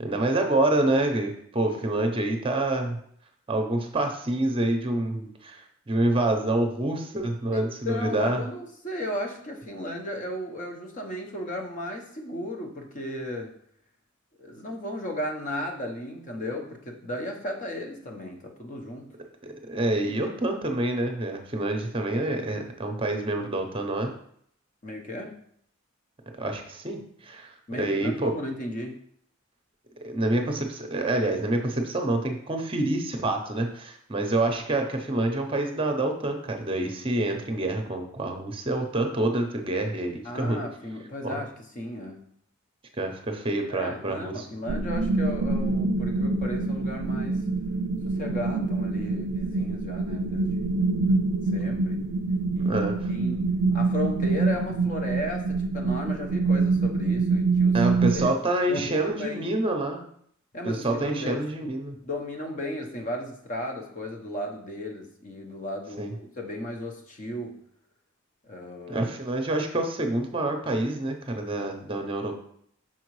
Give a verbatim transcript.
Ainda mais agora, né? Pô, Finlândia aí tá a alguns passinhos aí de um, de uma invasão russa, não é de se Então, eu não duvidar. sei, eu acho que a Finlândia é, o, é o- justamente o lugar mais seguro, porque eles não vão jogar nada ali, entendeu? Porque daí afeta eles também, tá tudo junto. É, e OTAN também, né? A Finlândia também é, é, é um país membro da OTAN, não é? Meio que é? Eu acho que sim. Meio, né? Daí, Como? Não pô, entendi. na minha concepção, aliás, na minha concepção não, tem que conferir esse fato, né? Mas eu acho que a, que a Finlândia é um país da, da OTAN, cara. Daí se entra em guerra com, com a Rússia, a OTAN toda entra em guerra e aí fica ruim. Ah, Fin... pois é, acho Bom, que sim, é. fica, fica feio pra, É, pra não, a Rússia. Finlândia eu acho que é, o, é o- por incrível que pareça, é o lugar mais sossegado, estão ali vizinhos já, né, desde sempre. E, É. enfim, a fronteira é uma floresta, tipo, enorme, eu já vi coisas sobre isso, e que os É, o pessoal franceses tá enchendo dominam de bem. mina lá. É, O mas assim, pessoal tá os enchendo franceses de mina. dominam bem, eles têm várias estradas, coisas do lado deles, e do lado Sim. russo é bem mais hostil. A Finlândia eu acho que é o segundo maior país, né, cara, da, da União Europeia.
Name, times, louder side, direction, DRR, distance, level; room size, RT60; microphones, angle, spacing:
voice 1, 0.0-3.0 3.5-8.4 19.4-24.1 26.4-28.3 30.0-40.6 41.2-41.4 43.0-44.5 52.6-53.1 57.7-60.0 60.6-61.9 66.0-66.1 68.9-72.4, right 2 dB, 25° right, 5 dB, 0.7 m, -27 dB
voice 2, 7.5-13.5 14.4-19.1 24.8-25.4 27.7-29.0 40.2-42.3 43.7-47.4 48.0-50.7 51.5-52.0 52.5-52.8 53.1-58.4 58.7-59.5 60.5-61.5 62.0-67.7 68.4-69.1, left 1 dB, 40° left, 2 dB, 0.9 m, -35 dB
sound 1, 44.7-58.3, right 3 dB, 80° right, 0.4 m, -25 dB
6.0 x 4.9 x 3.1 m, 0.67 s
head